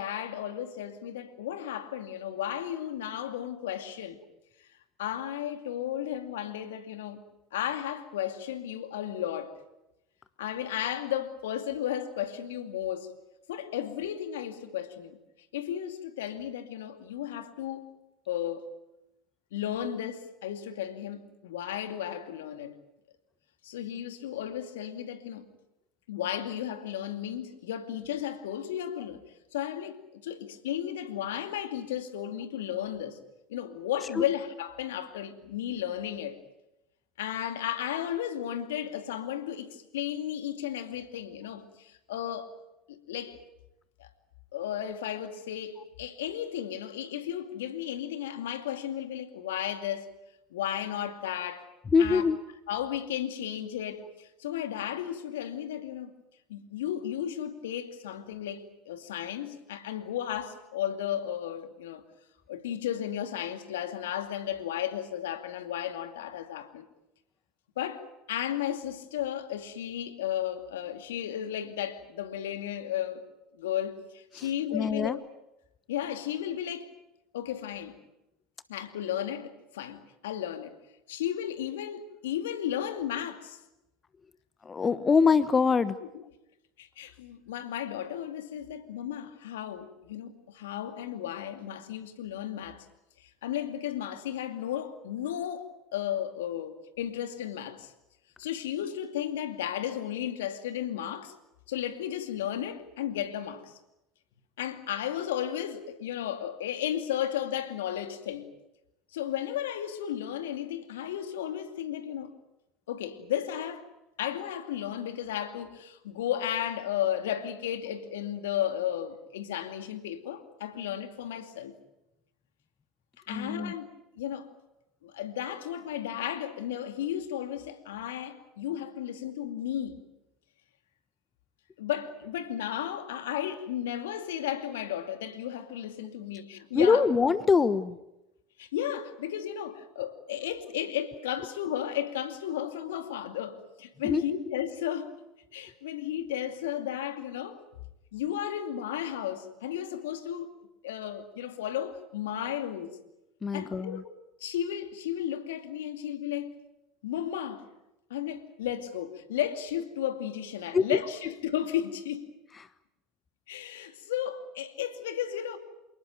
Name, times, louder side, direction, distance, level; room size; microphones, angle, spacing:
voice 1, 0.0-4.2 5.0-7.2 7.5-9.6 10.4-13.1 13.5-15.2 15.5-17.9 18.3-18.7 19.5-22.8 23.6-25.5 26.1-29.2 29.5-33.2 33.5-36.4 37.2-42.5 42.9-43.4 44.0-44.1 44.5-50.1 50.5-51.7 52.0-52.2 52.7-56.1 56.5-62.0 62.5-66.9 67.8-73.2 73.6-75.2 75.9-76.9 77.3-78.0 78.7-80.8 81.1-83.6 86.8-92.9 93.2-97.9 98.4-101.3 101.7-103.8 104.6-108.5 109.1-112.3 112.9-113.9 114.2-121.8 123.3-123.9 124.2-124.5 125.0-130.0 131.8-137.0 138.6-145.1 145.5-147.6 148.1-150.5 150.8-153.0 153.5-154.0 154.4-156.6 157.0-157.6 158.1-162.3 163.5-165.6, left 10 dB, 75° left, 2.4 m, -34 dB
voice 2, 51.9-52.4 74.3-75.2 84.6-86.0 123.3-123.7 136.7-138.0 144.0-144.2 153.4-154.0 160.7-161.0 162.5-162.7, left 5 dB, 25° left, 1.1 m, -24 dB
28.0 x 19.5 x 9.3 m
hypercardioid pair, 75°, 0 cm